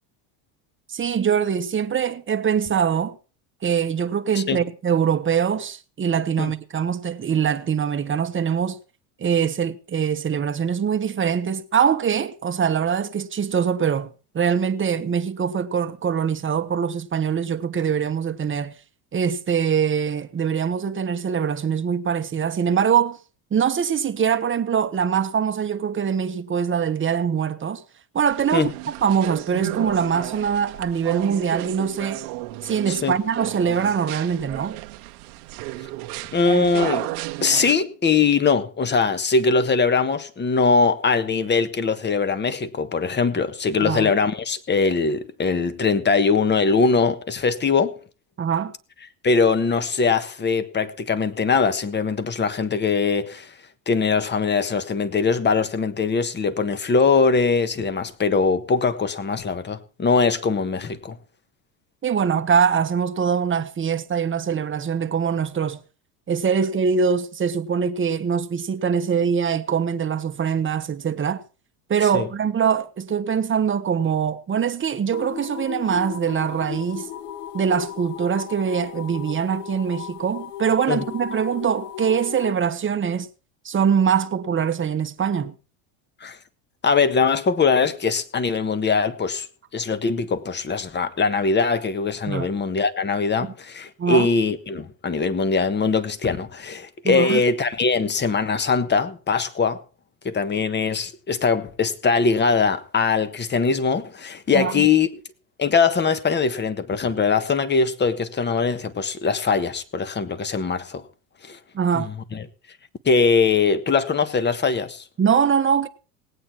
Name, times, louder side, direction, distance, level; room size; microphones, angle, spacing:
voice 1, 0.9-3.2 3.6-8.8 9.2-18.7 19.1-23.2 23.5-27.8 28.1-28.7 29.0-32.2 32.6-34.8 43.8-44.1 48.4-48.7 62.0-65.8 66.3-71.4 71.9-77.1 77.5-83.3 83.6-85.5 92.3-92.5 94.0-94.3 97.0-97.4 104.5-104.8 111.7-112.1 115.2-115.9, right 7 dB, 25° right, 1.1 m, -23 dB
sound 1, 28.3-37.8, right 18 dB, 70° right, 1.2 m, -33 dB
voice 2, 36.3-37.1 37.4-48.0 49.2-53.5 53.9-61.2 72.1-72.3 80.9-81.0 86.2-86.4 86.8-89.5 89.7-99.8 100.2-105.1 105.6-111.1 111.4-111.6 111.9-112.5 113.0-115.0, left 5 dB, 20° left, 1.3 m, -21 dB
sound 2, 75.1-82.5, left 11 dB, 75° left, 0.9 m, -36 dB
18.5 x 8.9 x 4.4 m
supercardioid pair, 95°, 47 cm